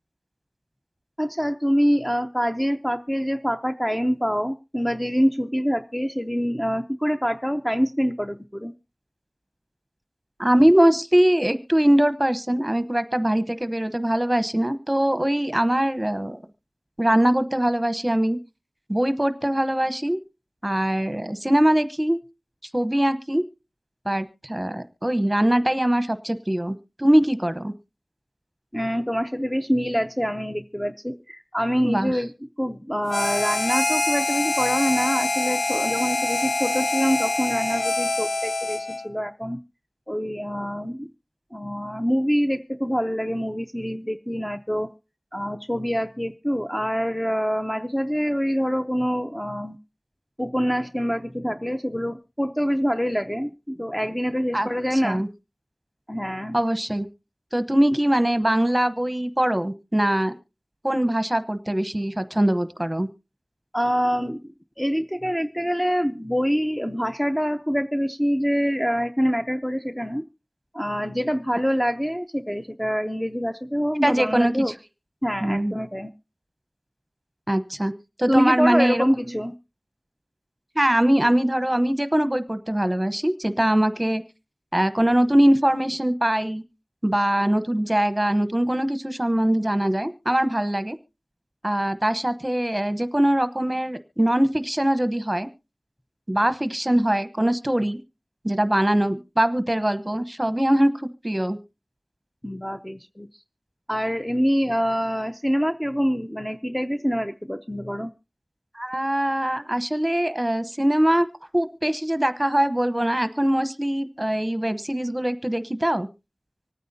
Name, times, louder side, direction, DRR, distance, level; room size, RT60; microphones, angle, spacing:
voice 1, 1.2-8.7 28.7-32.3 32.6-39.6 40.1-41.1 41.5-44.9 45.3-49.8 50.4-55.2 56.1-56.6 63.7-64.5 64.8-70.2 70.7-74.7 75.2-76.1 78.3-79.5 102.4-103.3 103.9-108.1, equal, 10° left, 5 dB, 0.6 m, -25 dB
voice 2, 10.4-16.4 17.0-18.4 18.9-20.2 20.6-22.2 22.7-23.4 24.0-27.7 31.8-32.1 54.5-55.3 56.5-57.1 57.5-60.3 60.8-63.1 74.0-74.5 75.4-75.7 77.5-77.9 78.2-79.0 80.7-84.2 84.7-86.6 87.0-91.0 91.6-95.5 96.3-98.0 98.4-100.9 101.2-101.6 108.7-111.3 111.5-116.1, right 1 dB, 20° right, 13 dB, 0.9 m, -22 dB
Harmonica, 33.1-39.1, left 2 dB, 85° left, 0.7 m, -25 dB
25.0 x 9.2 x 2.7 m, 0.29 s
wide cardioid pair, 50°, 0 cm